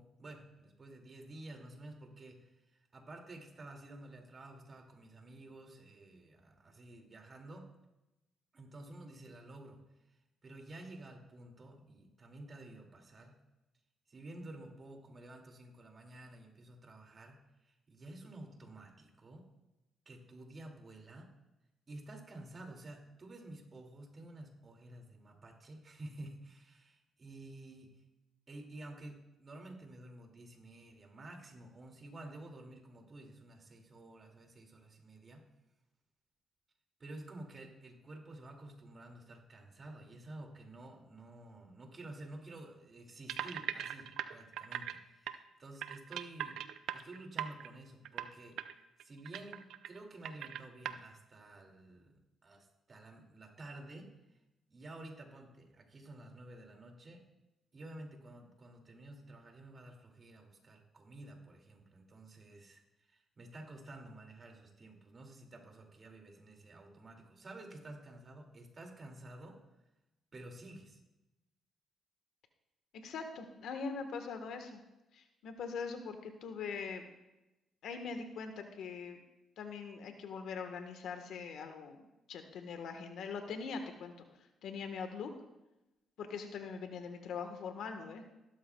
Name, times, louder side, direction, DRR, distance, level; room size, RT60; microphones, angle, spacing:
voice 1, 0.0-7.7 8.5-9.8 10.1-13.3 14.1-17.4 17.6-19.5 20.1-21.3 21.9-28.0 28.5-35.4 37.0-46.6 46.9-48.6 49.0-52.2 52.4-54.1 54.7-57.2 57.7-69.6 70.3-71.0, right 2 dB, 35° right, 2 dB, 2.4 m, -51 dB
sound 1, 43.3-45.0 45.3-45.4 45.8-47.7 48.0-48.3 48.6-48.7 49.0-50.0 50.2-50.9, right 10 dB, 80° right, 0.5 m, -40 dB
voice 2, 73.0-74.8 75.1-77.1 77.8-79.2 79.6-84.1 84.6-85.3 86.2-88.3, left 5 dB, 75° left, 6 dB, 1.3 m, -42 dB
15.5 x 12.5 x 2.3 m, 0.97 s
cardioid pair, 90°, 0 cm